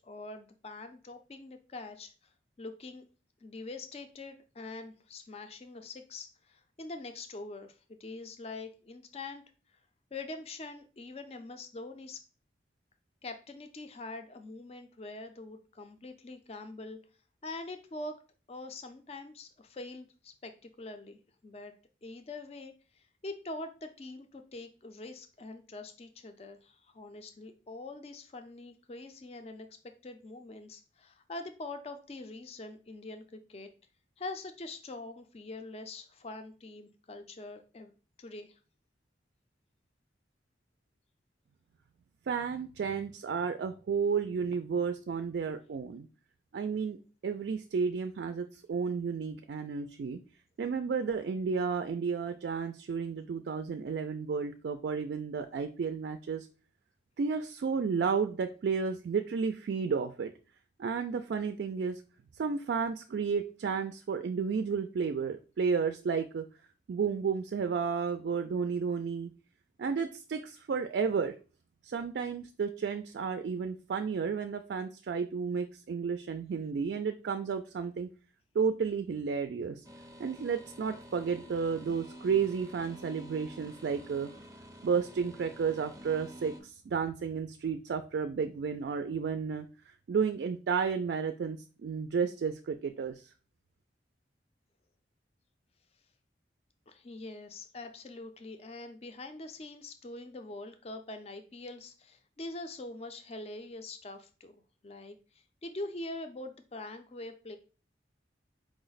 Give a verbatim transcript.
or the pan dropping the catch, looking devastated and smashing a six in the next over. It is like instant redemption. Even M S Dhoni's captainity had a moment where they would completely gamble, and it worked or sometimes failed spectacularly. But either way, it taught the team to take risk and trust each other. Honestly, all these funny, crazy, and unexpected moments are the part of the reason Indian cricket has such a strong, fearless, fun team culture ev- today. Fan chants are a whole universe on their own. I mean, every stadium has its own unique energy. Remember the India India chants during the two thousand eleven World Cup or even the I P L matches? They are so loud that players literally feed off it. And the funny thing is, some fans create chants for individual player, players like uh, Boom Boom Sehwag or Dhoni Dhoni, and it sticks forever. Sometimes the chants are even funnier when the fans try to mix English and Hindi, and it comes out something totally hilarious. And let's not forget the, those crazy fan celebrations like uh, bursting crackers after a six, dancing in streets after a big win, or even uh, doing entire marathons mm, dressed as cricketers. Yes, absolutely. And behind the scenes during the World Cup and I P Ls, these are so much hilarious stuff too. Like, did you hear about the prank where pla-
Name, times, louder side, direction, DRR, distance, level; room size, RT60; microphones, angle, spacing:
voice 1, 0.0-2.3 2.6-3.0 3.4-9.4 9.7-9.8 10.1-12.2 13.2-17.0 17.4-18.2 18.5-21.7 22.0-29.8 30.0-33.7 34.2-37.9 38.2-38.6 96.9-104.5 104.8-107.6, left 2 dB, 35° left, 8 dB, 0.4 m, -44 dB
voice 2, 42.3-46.1 46.5-47.0 47.2-50.2 50.6-56.5 57.2-60.3 60.8-62.0 62.4-66.4 66.9-69.3 69.8-71.4 71.8-78.1 78.5-79.8 80.2-84.3 84.8-89.7 90.1-93.3, right 5 dB, 65° right, 8 dB, 0.3 m, -32 dB
sound 1, 79.8-86.6, equal, 20° right, 0.6 m, -50 dB
4.9 x 2.1 x 3.9 m, 0.35 s
head